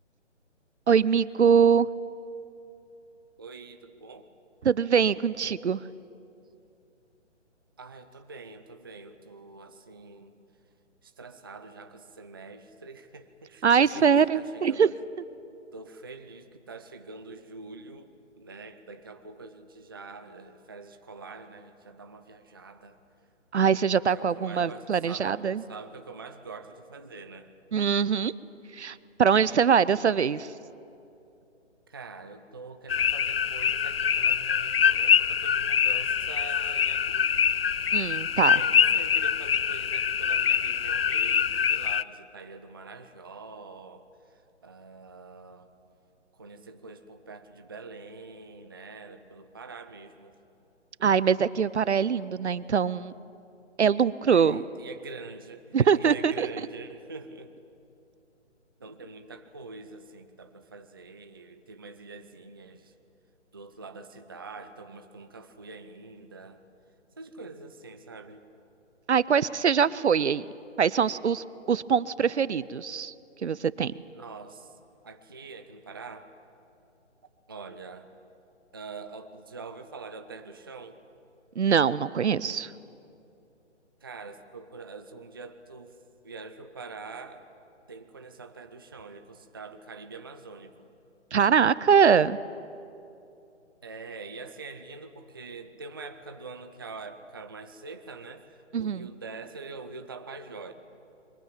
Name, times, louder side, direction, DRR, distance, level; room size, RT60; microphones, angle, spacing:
voice 1, 0.9-1.9 4.6-5.8 13.6-14.9 23.5-25.6 27.7-28.3 28.7-30.5 37.9-38.6 51.0-53.1 53.8-54.6 55.7-56.5 69.1-70.5 70.8-73.1 73.4-73.9 81.6-82.7 91.3-92.4 98.7-99.1, right 7 dB, 65° right, 19 dB, 0.7 m, -23 dB
voice 2, 3.4-4.3 7.8-10.3 11.0-15.0 15.7-18.1 18.4-23.0 24.1-27.5 31.9-37.5 38.4-45.7 46.3-50.3 54.3-57.5 58.8-62.9 63.5-66.6 67.2-68.4 74.1-74.8 75.0-76.3 77.5-78.1 78.7-81.0 84.0-86.0 86.2-87.5 87.9-90.9 93.8-100.7, right 4 dB, 20° right, 8 dB, 0.5 m, -44 dB
sound 1, 32.9-42.0, left 7 dB, 55° left, 0.5 m, -24 dB
23.0 x 19.5 x 8.8 m, 2.7 s
figure-of-eight pair, 145°, 36 cm